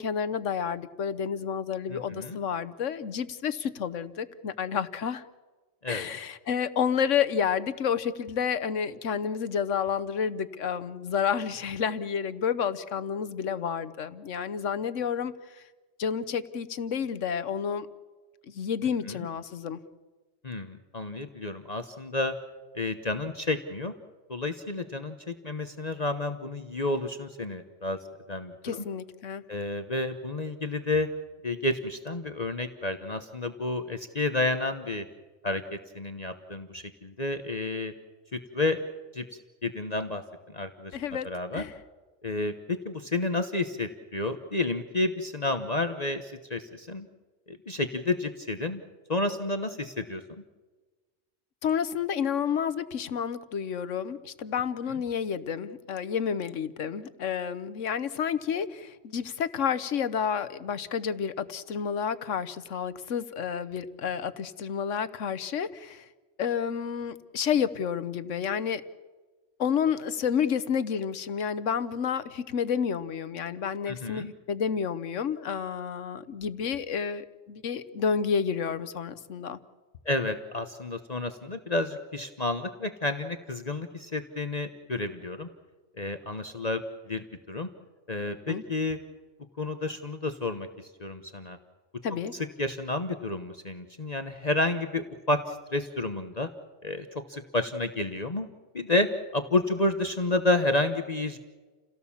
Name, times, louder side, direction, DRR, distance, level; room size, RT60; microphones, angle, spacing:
voice 1, 0.0-5.2 5.9-15.6 16.0-17.9 18.5-19.8 28.6-29.4 40.9-41.3 41.5-41.7 51.6-66.1 66.4-68.8 69.6-79.6 88.5-88.6 92.0-92.3, left 7 dB, 90° left, 14 dB, 1.3 m, -30 dB
voice 2, 1.9-2.4 5.8-6.1 19.0-19.3 20.4-22.3 22.7-23.9 24.3-28.0 28.3-28.8 29.5-31.1 31.4-35.0 35.4-37.9 38.3-38.8 39.1-40.2 40.5-41.0 41.2-41.6 42.2-47.1 47.5-48.8 49.1-50.2 73.9-74.3 80.0-85.5 86.0-87.7 88.1-89.0 89.6-91.6 92.6-96.5 96.8-98.5 98.7-101.4, left 2 dB, 35° left, 7 dB, 1.1 m, -30 dB
29.5 x 17.5 x 7.2 m, 1.3 s
omnidirectional pair, 1.2 m